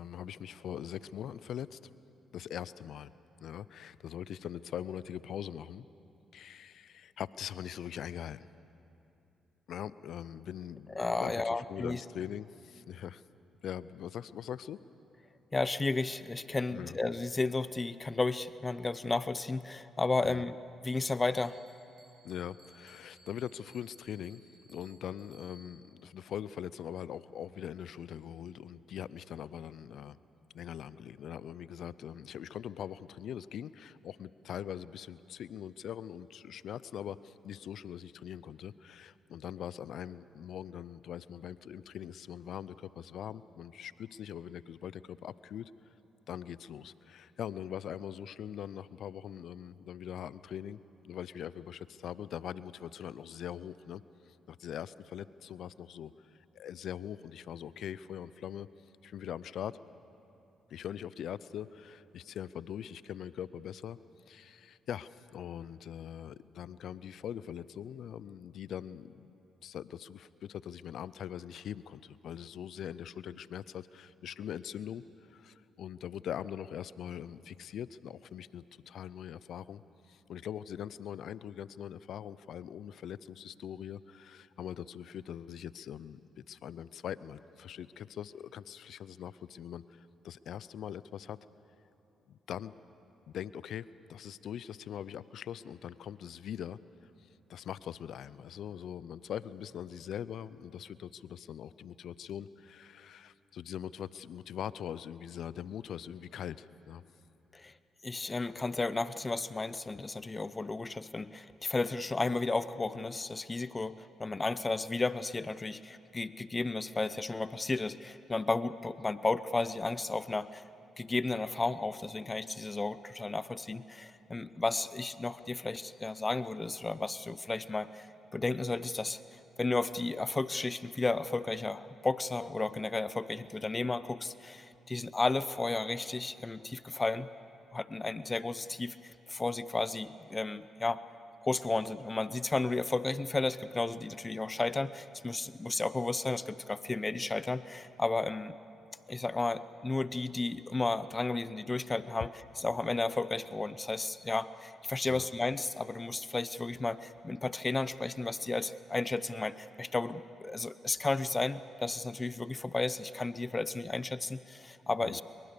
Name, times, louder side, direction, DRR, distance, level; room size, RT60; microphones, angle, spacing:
voice 1, 0.0-1.8 2.3-3.1 3.4-5.9 6.3-8.5 9.7-13.2 13.6-14.8 16.7-17.0 20.2-20.4 22.2-24.4 24.7-30.2 30.5-45.7 46.3-50.8 51.0-58.7 59.0-59.7 60.7-64.0 64.3-69.3 69.6-79.8 80.1-91.4 92.3-92.7 93.3-107.0 155.1-155.3 165.0-165.2, left 9 dB, 70° left, 17 dB, 0.5 m, -42 dB
voice 2, 10.9-12.0 15.5-20.6 20.8-21.6 107.5-107.7 108.0-120.6 121.0-128.1 128.3-137.3 137.7-138.9 139.3-141.0 141.4-148.5 149.1-165.2, left 3 dB, 30° left, 15 dB, 0.7 m, -33 dB
Bell, 21.3-25.9, right 1 dB, 50° right, 7.2 m, -61 dB
24.5 x 23.0 x 6.8 m, 2.8 s
supercardioid pair, 60°, 0 cm